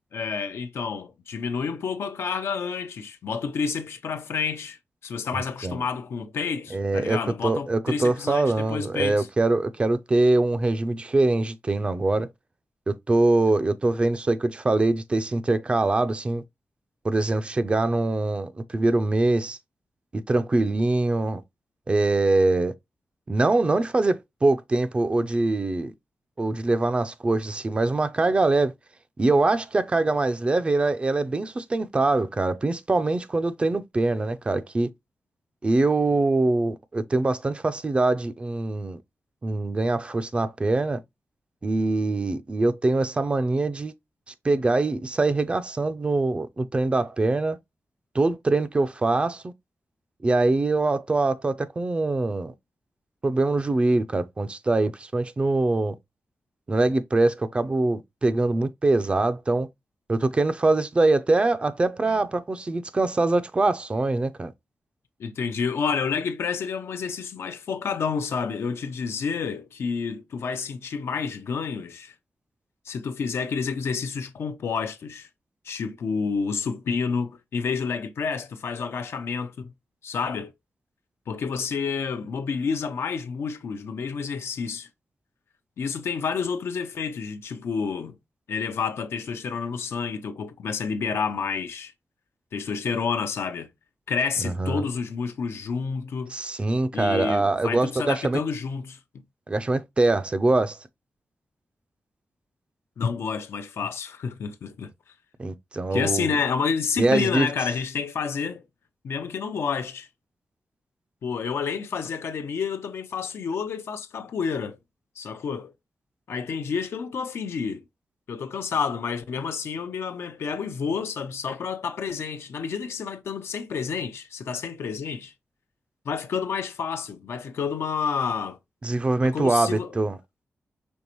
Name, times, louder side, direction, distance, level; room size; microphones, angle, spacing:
voice 1, 0.1-9.3 62.1-62.2 65.2-72.1 72.9-75.3 75.7-79.7 80.0-80.5 81.3-84.9 85.8-88.2 88.5-91.9 92.5-93.7 94.1-96.3 96.9-99.2 103.0-104.9 105.9-108.6 109.0-110.1 111.2-114.8 115.2-115.7 116.3-117.8 118.3-125.3 126.0-128.6 129.2-129.9, left 5 dB, 80° left, 0.6 m, -29 dB
voice 2, 5.3-5.8 6.7-12.3 12.9-16.4 17.0-19.6 20.1-21.4 21.9-22.7 23.3-25.9 26.4-28.7 29.2-34.9 35.6-39.0 39.4-41.0 41.6-43.9 44.4-47.6 48.1-49.5 50.2-52.5 53.2-55.9 56.7-59.7 60.1-64.5 94.4-94.8 96.3-98.4 99.5-100.8 105.4-106.3 107.0-107.5 128.8-130.2, right 2 dB, 25° right, 0.4 m, -23 dB
5.3 x 3.3 x 2.9 m
wide cardioid pair, 145°, 4 cm